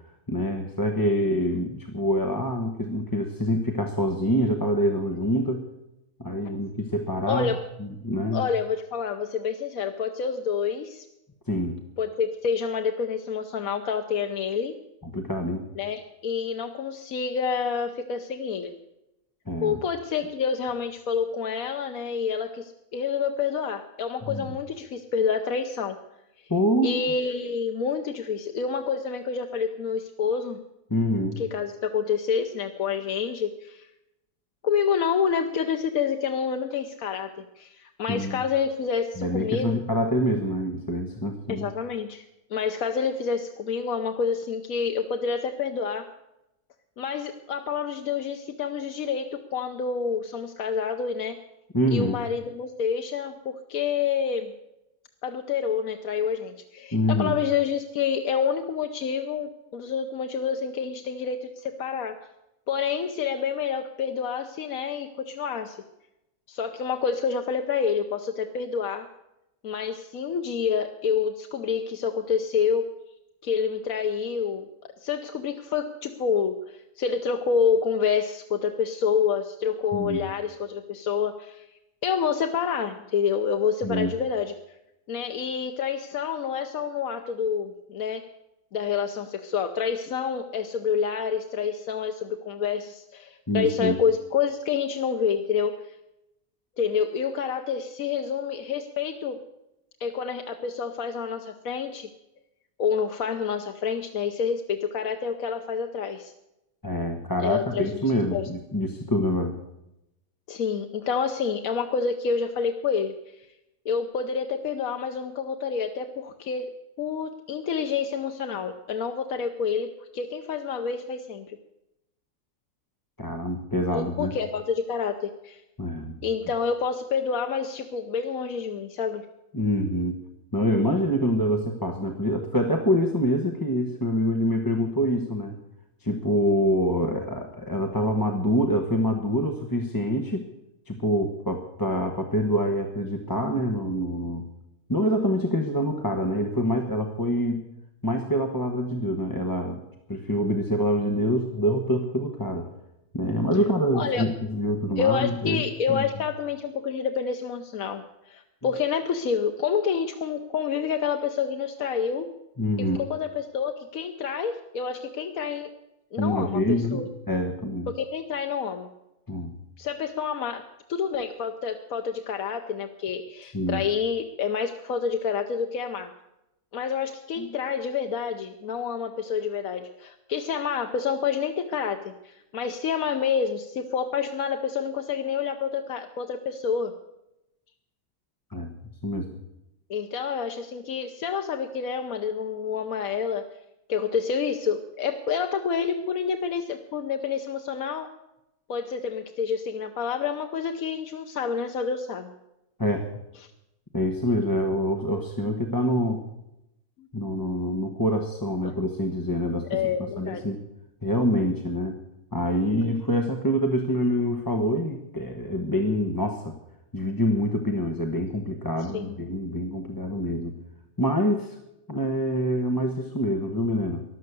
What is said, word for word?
né? Será que, tipo, ela ah, não quis, não quis se ficar sozinha, já tava dez anos junta, aí não quis separar, Olha, né? olha, eu vou te falar, vou ser bem sincero, pode ser os dois, Sim, pode ser que seja uma dependência emocional que ela tenha nele, complicado, hein? né? E não consiga ficar sem ele. Ou É, pode ser que Deus realmente falou com ela, né? E ela quis e resolveu perdoar. É uma coisa muito difícil perdoar a traição. ou, E muito difícil. E uma coisa também que eu já falei com meu esposo, que uhum, caso isso acontecesse, né, com a gente, comigo não, né? Porque eu tenho certeza que eu não, eu não tenho esse caráter. Mas caso sim. ele fizesse É isso bem questão de comigo, caráter mesmo, né? Isso é isso, assim. exatamente. Mas caso ele fizesse comigo, é uma coisa assim que eu poderia até perdoar. Mas a palavra de Deus diz que temos o direito quando somos casados, né? E o Uhum, marido nos deixa porque adulterou, né? Traiu a gente. A palavra de uhum, Deus diz que é o único motivo, um dos únicos motivos assim que a gente tem direito de separar. Porém, seria bem melhor que perdoasse, né? E continuasse. Só que uma coisa que eu já falei pra ele, eu posso até perdoar, mas se um dia eu descobrir que isso aconteceu, que ele me traiu, se eu descobrir que foi tipo, se ele trocou conversas com outra pessoa, se trocou uhum, olhares com outra pessoa, eu vou separar, entendeu? Eu vou separar de uhum, verdade, né? E traição não é só no ato do, né, da relação sexual. Traição é sobre olhares, traição é sobre conversas, traição é isso, coisa, coisas que a gente não vê, entendeu? Entendeu? E o caráter se resume, respeito é quando a a pessoa faz na nossa frente ou não faz na nossa frente, né? Isso é respeito. O caráter é o que ela faz atrás, é, né? caraca, é Atrás isso dos mesmo, costas. disse disse tudo agora. Sim, então assim, é uma coisa que eu já falei com ele. Eu poderia até perdoar, mas eu nunca voltaria, até porque por inteligência emocional, eu não voltaria com ele, porque quem faz uma vez faz sempre. Caramba, Por, pesado, por né? quê? É falta de caráter. É. Então eu posso perdoar, mas tipo, bem longe de mim, sabe? Uhum. Não, eu imagino que não deve ser fácil, né? Por- Foi até por isso mesmo que esse meu amigo ele me perguntou isso, né? Tipo, eh, ela tava madura, ela foi madura o suficiente, tipo, para perdoar e acreditar, né? No, no- não exatamente acreditar no cara, né? Ele foi mais, ela foi mais pela palavra de Deus, né? Ela tipo, preferiu obedecer a palavra de Deus, não tanto pelo cara, né? Mas o cara se Olha, desviou e tudo eu mais, acho né? que eu acho que ela também tinha um pouco de dependência emocional. Porque não é possível. Como que a gente con- convive com aquela pessoa que nos traiu e ficou com Uhum. outra pessoa que quem trai, eu acho que quem trai não Uma ama a vez, né? pessoa. É, também. Porque quem trai não ama. Hum, Se a pessoa amar, tudo bem que falta, falta de caráter, né? Porque sim. trair é mais por falta de caráter do que amar. Mas eu acho que quem trai de verdade não ama a pessoa de verdade. Porque se amar, a pessoa não pode nem ter caráter. Mas se amar mesmo, se for apaixonada, a pessoa não consegue nem olhar para outra, ca- pra outra pessoa. É, isso mesmo. Então eu acho assim que se ela sabe que né, o marido não não ama ela, que aconteceu isso, é, ela tá com ele por independência, por independência emocional. Pode ser também que esteja seguindo a palavra, é uma coisa que a gente não sabe, né? Só Deus sabe. É, é isso mesmo. É o, é o Senhor que está no, no, no, no coração, né, por assim dizer, né, das pessoas para É saber verdade. se realmente, né. Aí foi essa pergunta mesmo que o meu amigo me falou e é, é bem, nossa, divide muito opiniões. É bem complicado, Sim. bem, bem complicado mesmo. Mas é, mas isso mesmo, viu, Milena?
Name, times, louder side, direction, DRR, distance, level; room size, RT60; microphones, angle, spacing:
voice 1, 0.3-5.7 6.2-7.5 7.8-8.4 11.5-11.8 15.0-15.7 19.5-19.8 24.3-24.4 26.5-27.0 30.9-31.4 38.1-38.4 39.2-41.7 51.7-52.2 56.9-57.4 79.9-80.2 83.8-84.1 93.5-94.0 106.8-109.6 123.2-124.3 125.8-126.2 129.5-130.2 130.5-135.6 136.0-140.4 140.9-144.5 144.9-147.6 148.0-149.8 150.1-152.7 153.1-156.0 162.6-163.0 166.2-167.9 169.3-169.6 173.5-173.9 177.4-177.5 188.5-188.7 189.0-189.3 202.8-203.1 203.9-206.2 207.1-209.8 210.2-210.6 211.0-212.0 212.3-216.5 216.9-220.6 221.0-221.6 221.9-224.0, equal, 15° left, 4 dB, 1.0 m, -26 dB
voice 2, 7.3-7.6 8.3-11.1 12.0-14.7 15.8-18.7 19.6-26.0 26.8-30.6 31.4-33.9 34.6-39.8 41.5-42.2 42.5-46.1 47.0-51.4 51.9-54.5 55.2-62.2 62.7-65.8 66.5-69.1 69.6-72.8 73.4-74.7 75.0-81.6 82.0-84.5 85.1-88.2 88.7-95.7 96.8-99.4 100.0-102.1 102.8-106.3 107.4-108.5 110.5-113.5 113.8-116.7 117.0-121.6 123.9-125.6 126.2-129.3 153.9-154.2 154.9-162.3 162.8-165.7 166.1-167.1 167.9-168.9 169.8-170.6 170.9-176.1 176.7-186.9 189.9-193.4 193.9-198.1 198.7-202.3 207.0-207.1 208.6-208.7 209.7-210.4 218.9-219.2, left 6 dB, 85° left, 5 dB, 1.3 m, -28 dB
14.0 x 11.5 x 8.2 m, 0.89 s
omnidirectional pair, 1.4 m